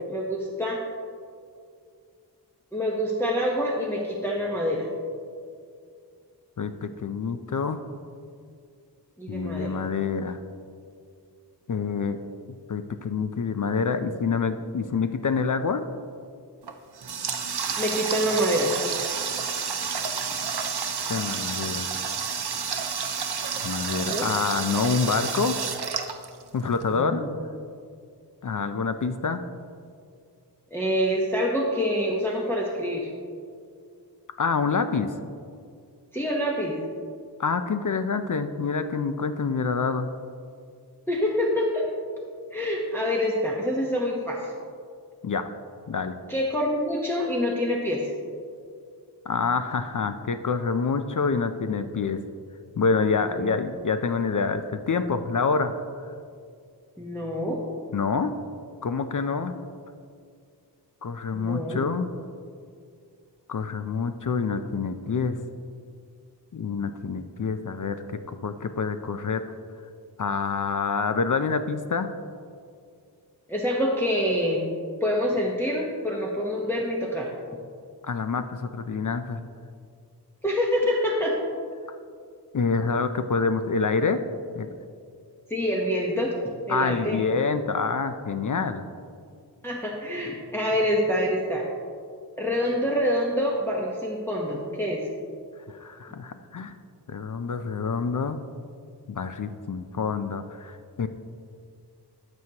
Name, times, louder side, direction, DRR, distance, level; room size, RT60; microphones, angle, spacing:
voice 1, 0.1-0.8 2.7-4.9 9.2-9.7 17.8-18.7 24.0-24.3 26.9-27.3 30.7-33.1 36.1-36.8 41.1-41.9 42.5-44.5 46.3-48.1 53.4-53.5 57.0-57.6 61.3-61.8 73.5-74.6 75.0-77.3 80.4-81.4 85.5-86.3 86.7-87.2 89.6-91.6 92.4-95.0, equal, 5° left, -3 dB, 0.9 m, -26 dB
voice 2, 6.6-7.8 9.3-10.4 11.7-12.2 12.7-15.8 21.1-21.9 23.6-25.6 26.5-27.2 28.4-29.4 34.4-35.1 37.4-40.1 45.2-45.4 45.9-46.2 49.3-52.2 52.8-55.7 57.9-58.3 58.8-59.5 61.0-62.1 63.5-65.4 66.5-69.5 70.2-72.1 78.0-79.4 82.5-84.2 84.6-84.7 86.7-88.9 95.7-96.8 97.1-98.4 99.1-101.1, left 5 dB, 50° left, 9 dB, 0.5 m, -27 dB
Water tap faucet, 16.6-26.8, right 6 dB, 70° right, 0.6 m, -30 dB
13.5 x 6.2 x 2.9 m, 2.3 s
wide cardioid pair, 70°, 41 cm